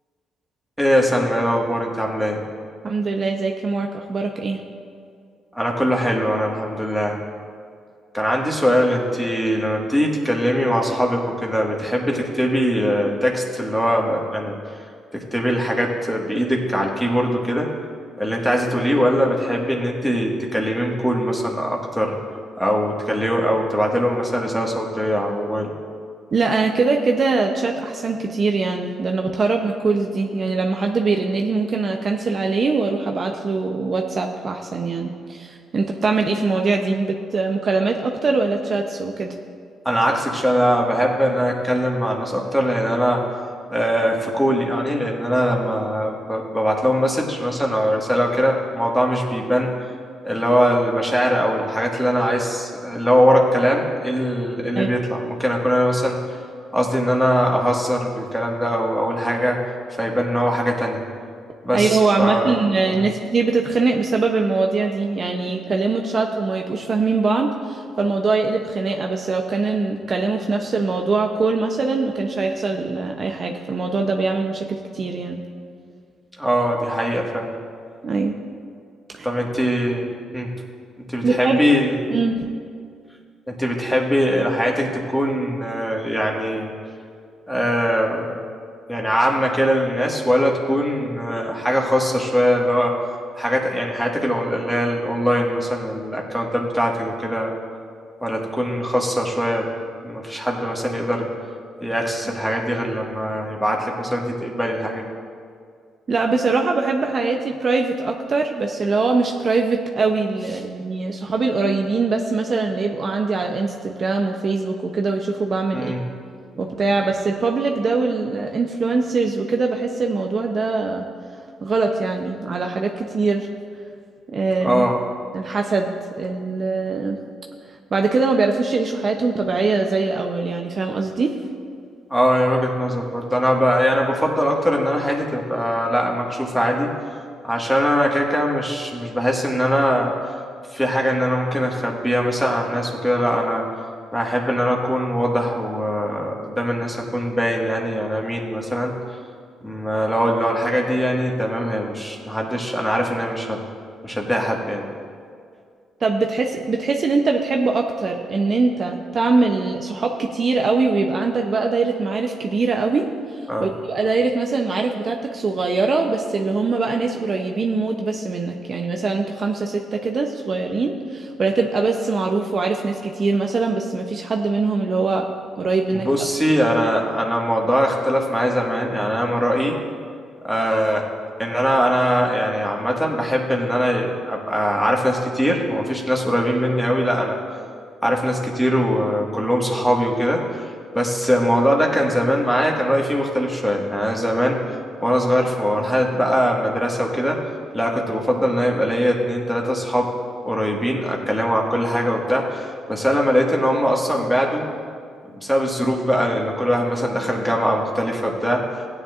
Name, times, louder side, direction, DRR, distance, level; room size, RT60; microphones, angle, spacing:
voice 1, 0.8-2.4 5.5-7.2 8.1-14.5 15.1-17.7 18.2-22.2 22.6-25.7 39.8-43.2 43.7-49.7 50.2-56.2 56.7-59.6 60.0-61.0 61.6-62.5 76.4-77.5 79.2-80.0 80.3-80.5 81.1-82.0 83.5-86.7 87.5-88.4 88.9-92.9 93.4-97.5 98.2-99.7 100.0-101.3 101.8-105.1 115.7-116.0 124.6-125.0 132.1-136.9 137.4-140.1 140.7-143.6 144.1-148.9 149.6-153.6 154.0-154.9 163.5-163.7 175.9-179.8 180.4-181.1 181.4-187.4 188.0-190.7 190.9-194.6 195.0-197.4 197.7-200.1 200.4-204.7 205.4-208.6, equal, ahead, -1 dB, 1.7 m, -21 dB
voice 2, 2.8-4.6 26.3-39.3 54.8-54.9 61.7-75.4 78.0-78.4 79.1-79.3 81.2-81.6 82.1-82.5 106.1-115.9 116.6-121.1 121.6-123.5 124.3-124.8 125.3-127.2 127.9-131.4 156.0-163.1 163.6-176.1, right 4 dB, 45° right, 2 dB, 0.7 m, -22 dB
16.0 x 9.6 x 2.5 m, 2.2 s
cardioid pair, 90°, 0 cm